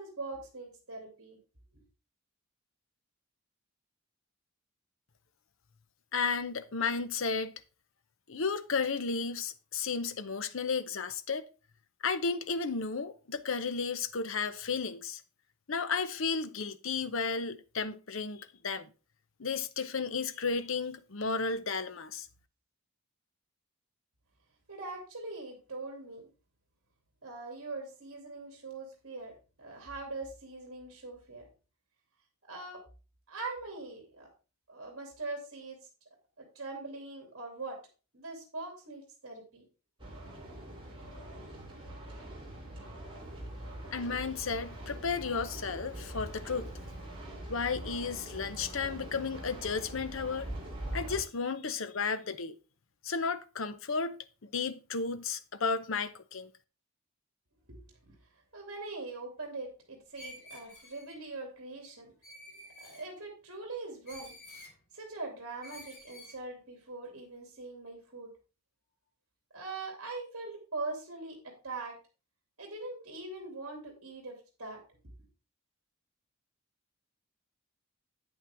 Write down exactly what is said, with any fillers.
This box needs therapy. And mindset, your curry leaves seems emotionally exhausted. I didn't even know the curry leaves could have feelings. Now I feel guilty while tempering them. This tiffin is creating moral dilemmas. It actually told me, uh, your seasoning shows fear. Uh, how does seasoning show fear? Uh, are my uh, uh, mustard seeds uh, trembling or what? This box needs therapy. And mine said, prepare yourself for the truth. Why is lunchtime becoming a judgment hour? I just want to survive the day. So, not comfort deep truths about my cooking. Uh, When I opened it, it said, uh, reveal your creation. Uh, if it truly is one, such a dramatic insult before even seeing my food. Uh, I felt personally attacked. I didn't even want to eat after that.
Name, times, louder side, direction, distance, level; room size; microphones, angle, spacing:
voice 1, 0.0-1.4 24.7-26.3 27.2-31.5 32.5-32.8 33.3-34.3 34.7-35.8 36.4-37.8 38.1-39.6 57.7-62.1 62.5-64.3 64.9-68.3 69.5-72.0 72.6-74.8, right 3 dB, 60° right, 2.5 m, -42 dB
voice 2, 6.1-7.5 8.3-11.5 12.0-15.2 15.7-18.9 19.4-22.3 43.9-46.7 47.5-50.5 50.9-52.5 53.0-54.2 54.4-56.5, left 5 dB, 65° left, 0.7 m, -33 dB
sound 1, 40.0-51.2, right 1 dB, 25° right, 3.0 m, -43 dB
Screech, 60.1-61.2 62.2-63.1 64.1-64.7 65.6-66.4, left 1 dB, 45° left, 4.7 m, -50 dB
9.1 x 8.6 x 3.5 m
head